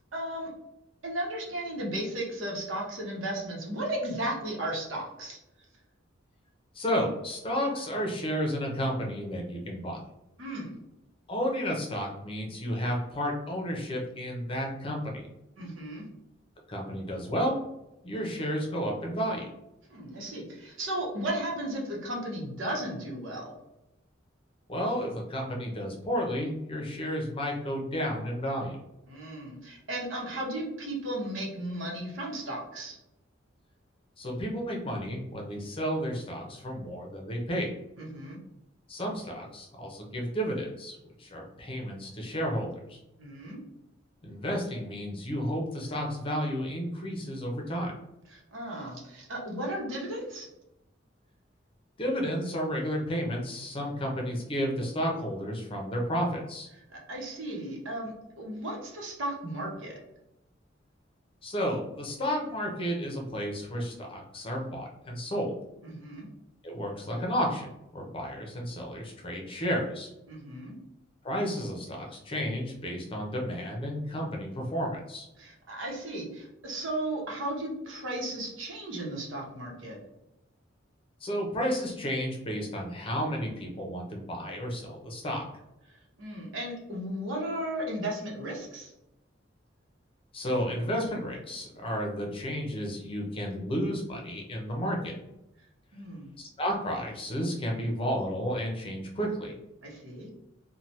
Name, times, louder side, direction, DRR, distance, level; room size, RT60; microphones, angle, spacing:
voice 1, 0.1-0.5 1.0-5.4 10.4-10.7 15.6-16.1 19.9-23.5 29.1-33.0 38.0-38.4 43.2-43.6 48.3-50.5 56.9-60.0 65.8-66.3 70.3-70.8 75.4-80.0 85.9-88.9 95.9-96.3 99.8-100.3, right 1 dB, 80° right, -2 dB, 0.9 m, -35 dB
voice 2, 6.7-10.0 11.3-15.3 16.7-17.6 18.0-19.5 24.7-28.8 34.2-37.7 38.9-43.0 44.2-47.9 52.0-56.7 61.4-65.5 66.6-67.7 67.9-70.1 71.2-75.3 81.2-85.4 90.3-95.1 96.4-99.5, equal, 30° left, 0 dB, 0.6 m, -32 dB
3.2 x 2.2 x 2.8 m, 0.88 s
head